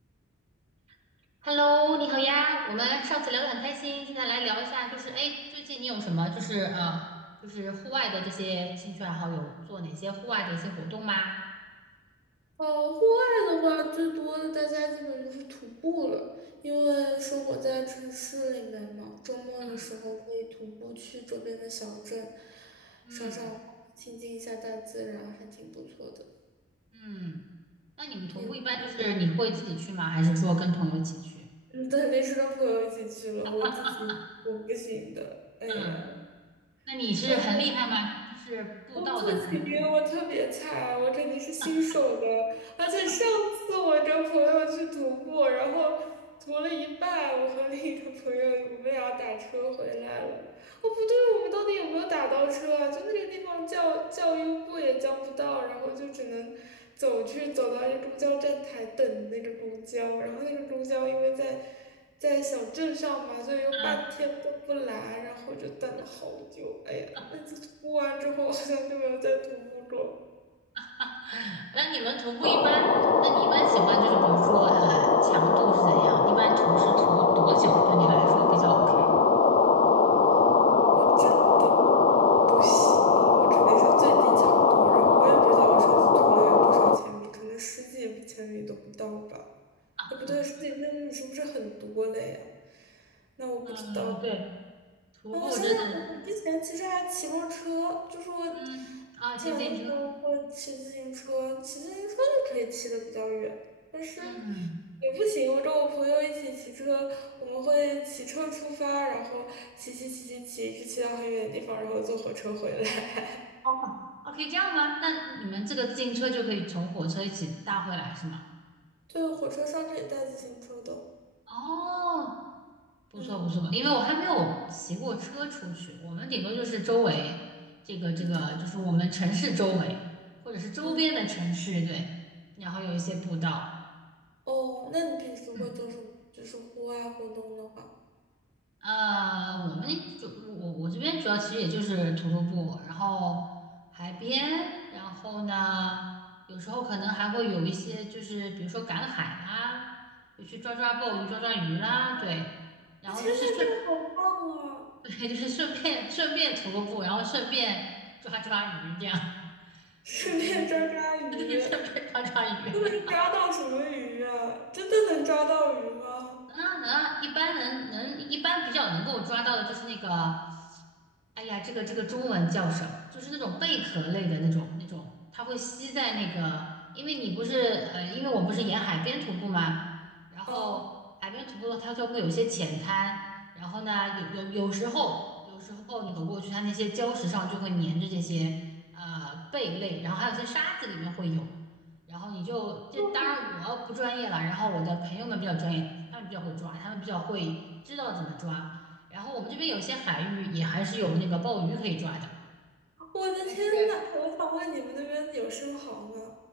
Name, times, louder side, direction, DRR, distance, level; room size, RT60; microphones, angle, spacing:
voice 1, 1.4-7.1 7.4-11.4 19.6-19.9 23.0-23.5 26.9-27.4 28.0-31.5 33.4-34.2 35.7-36.0 36.9-39.6 41.6-41.7 43.1-43.2 63.7-64.0 67.1-67.3 70.7-72.9 73.2-79.2 90.0-90.4 93.7-94.5 95.2-96.0 98.5-98.8 99.2-100.0 104.2-104.8 113.6-114.0 114.2-118.4 121.5-122.3 123.1-127.4 127.9-130.0 130.4-132.1 132.6-133.7 135.5-135.7 138.8-143.4 143.9-146.0 146.5-149.9 150.4-152.5 153.0-153.7 155.0-157.8 158.2-159.3 159.7-159.8 160.2-160.7 161.3-161.8 162.1-163.1 166.5-170.4 170.7-170.8 171.4-176.7 176.9-179.8 180.3-180.9 181.2-183.2 183.5-188.5 188.9-191.5 192.1-197.6 197.8-198.7 199.1-202.3 203.4-203.9, right 2 dB, 30° right, 4 dB, 1.4 m, -31 dB
voice 2, 12.6-16.3 16.6-23.6 24.0-26.1 28.3-28.5 31.7-34.1 34.4-35.3 35.6-36.2 37.3-37.6 38.9-46.2 46.5-61.8 62.2-70.2 81.0-81.8 82.5-89.4 90.2-92.5 93.4-94.2 95.3-99.0 99.4-103.6 103.9-104.6 105.0-113.4 119.1-121.0 123.2-123.5 128.2-128.4 130.8-131.0 134.5-136.1 136.4-137.9 151.1-151.2 152.2-152.3 153.1-154.9 160.0-161.7 162.7-166.4 180.5-180.7 193.0-193.4 203.1-206.3, right 2 dB, 50° right, 5 dB, 1.4 m, -30 dB
sound 1, 72.4-87.0, left 5 dB, 35° left, 0.4 m, -20 dB
25.0 x 10.5 x 4.9 m, 1.4 s
head